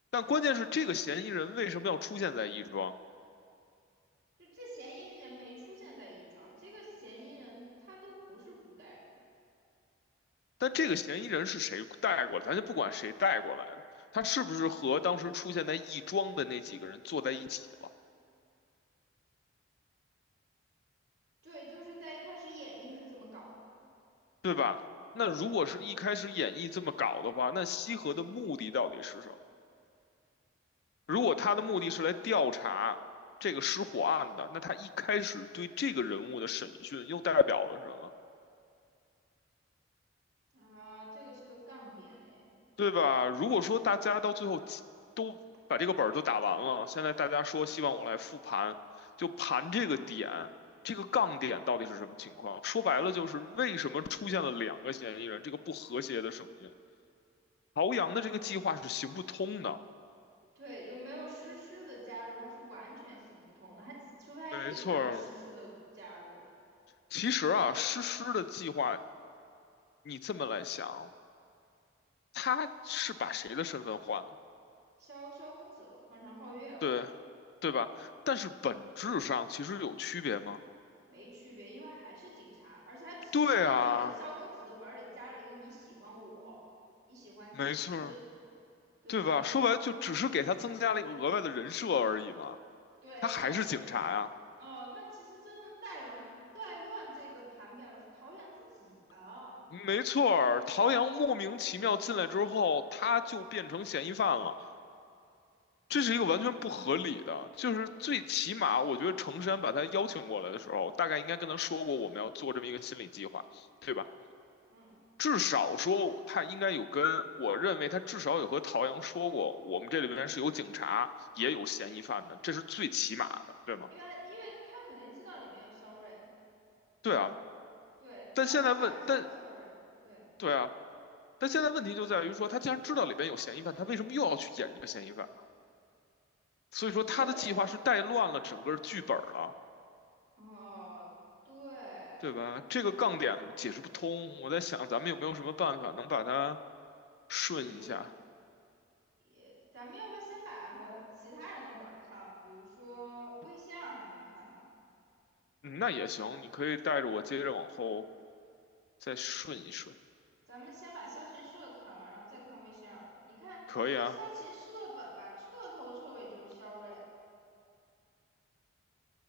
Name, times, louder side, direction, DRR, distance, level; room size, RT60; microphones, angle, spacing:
voice 1, 0.1-2.9 10.6-13.8 14.1-17.9 24.4-24.8 25.1-29.3 31.1-33.1 33.4-38.1 42.8-44.8 45.2-45.4 45.7-48.7 49.2-50.5 50.8-56.7 57.8-59.8 64.5-65.3 67.1-69.0 70.1-71.1 72.3-74.3 76.8-77.1 77.6-80.6 83.3-84.1 87.5-88.1 89.1-92.6 93.2-94.3 99.7-104.5 105.9-114.0 115.2-121.1 121.4-123.4 123.7-123.9 127.0-127.3 128.4-129.2 130.4-130.7 131.4-135.3 136.7-139.5 142.2-146.6 147.3-148.1 155.6-158.0 159.0-159.8 163.7-164.1, left 6 dB, 55° left, 13 dB, 0.3 m, -32 dB
voice 2, 4.4-9.1 21.4-23.7 25.3-25.5 40.5-42.5 60.5-66.4 75.0-76.9 81.1-86.6 87.1-88.2 89.0-89.4 93.0-93.8 94.6-99.6 114.7-114.9 123.9-126.3 128.0-130.3 137.1-137.5 140.4-141.1 141.4-142.3 147.5-147.9 149.3-154.7 160.5-163.7 163.9-167.0, right 1 dB, 60° right, -6 dB, 3.1 m, -47 dB
11.5 x 5.6 x 7.0 m, 2.4 s
head